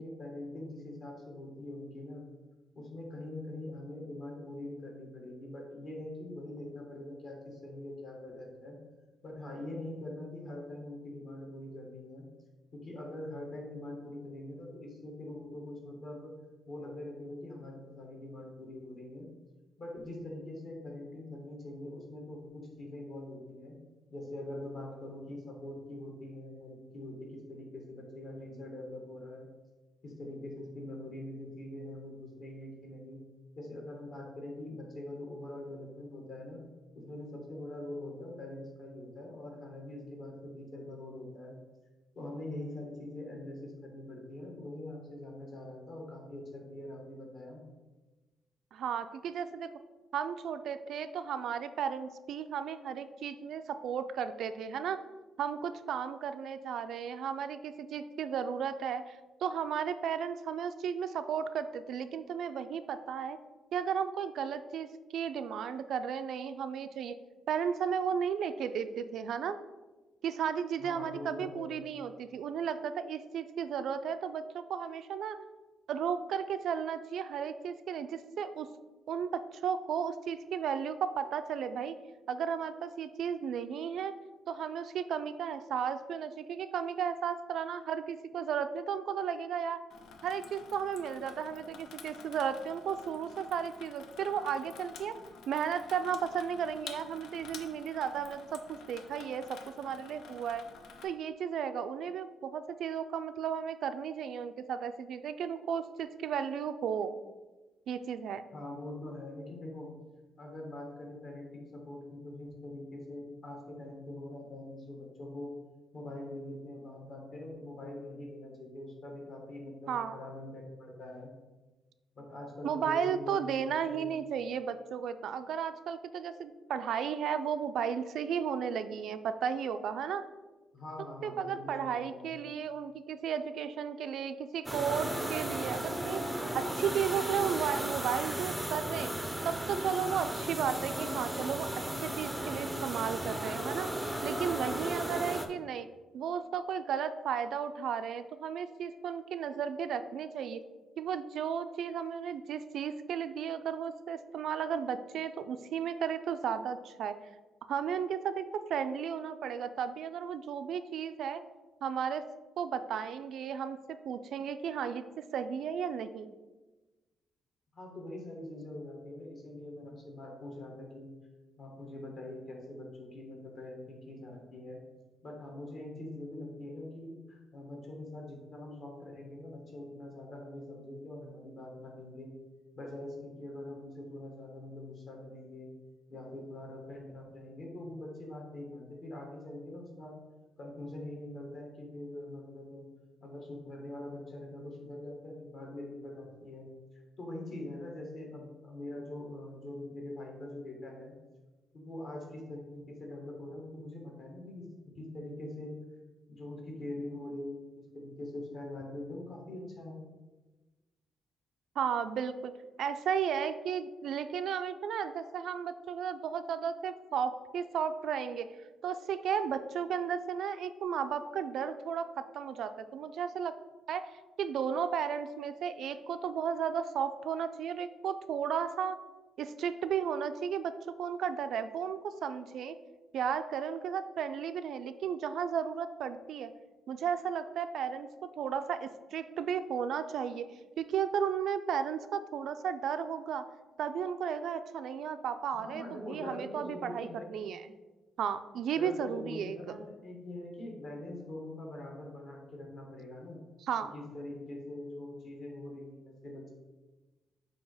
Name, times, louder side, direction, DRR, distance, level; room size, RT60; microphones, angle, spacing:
voice 1, 0.0-2.3 2.7-8.8 9.2-12.2 12.7-16.3 16.7-19.3 19.8-23.7 24.1-29.5 30.0-33.2 33.5-36.6 36.9-41.5 42.1-47.6 70.8-71.8 108.5-109.9 110.4-115.5 115.9-121.3 122.1-124.2 130.7-132.4 167.7-171.1 171.6-174.8 175.2-182.4 182.8-185.7 186.1-190.1 190.6-192.8 193.2-196.7 197.2-201.1 201.7-205.7 206.3-210.0 245.5-247.4 248.7-253.4 253.9-256.5, left 1 dB, 45° left, 0 dB, 1.6 m, -43 dB
voice 2, 48.7-49.7 50.1-55.0 55.4-63.4 63.7-64.9 65.1-67.2 67.5-69.6 70.2-75.4 75.9-78.7 79.1-81.9 82.3-84.1 84.5-89.8 90.2-95.2 95.5-100.6 101.0-107.1 107.9-108.4 119.9-120.2 122.6-130.2 131.2-136.2 136.5-139.1 139.4-141.7 142.0-143.9 144.2-145.9 146.1-150.6 151.0-157.2 157.7-161.4 161.8-162.2 162.6-166.3 211.8-212.5 212.8-218.5 218.8-222.1 222.3-223.6 223.9-229.0 229.4-230.7 231.0-232.8 233.1-236.5 236.9-238.1 238.4-240.5 240.8-243.4 243.8-247.7 248.2-249.7 253.6-253.9, right 7 dB, 70° right, 10 dB, 0.3 m, -34 dB
Water tap faucet / Sink (filling or washing), 89.9-101.1, left 5 dB, 85° left, 0.7 m, -50 dB
sound 1, 134.7-145.5, right 1 dB, 5° right, 0.5 m, -35 dB
7.0 x 2.9 x 5.5 m, 1.2 s
cardioid pair, 150°, 0 cm